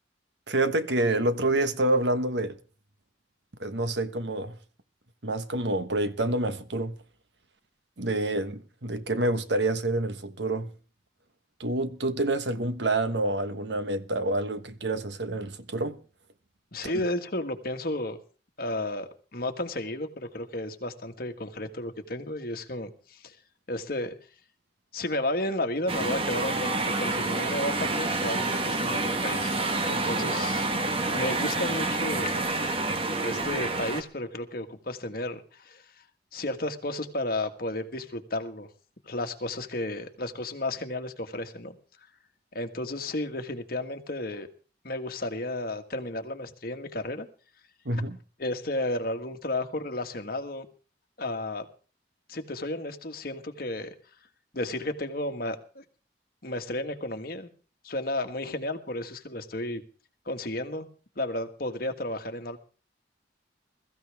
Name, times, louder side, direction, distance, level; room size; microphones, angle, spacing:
voice 1, 0.5-2.6 3.6-4.6 5.2-6.9 8.0-10.7 11.6-16.0 16.8-16.9 47.8-48.2, right 2 dB, 70° right, 1.3 m, -27 dB
voice 2, 16.7-18.2 18.6-23.4 23.7-24.1 24.9-30.7 31.1-32.4 33.2-35.8 36.3-38.7 39.1-41.8 42.5-44.5 44.8-47.3 47.9-48.0 48.4-50.7 51.2-51.7 52.3-53.9 54.5-55.8 56.4-57.5 57.8-59.8 60.2-60.9 61.1-62.6, left 1 dB, 50° left, 1.7 m, -33 dB
sound 1, 25.9-34.0, right 2 dB, 30° right, 1.3 m, -28 dB
21.5 x 14.5 x 3.5 m
head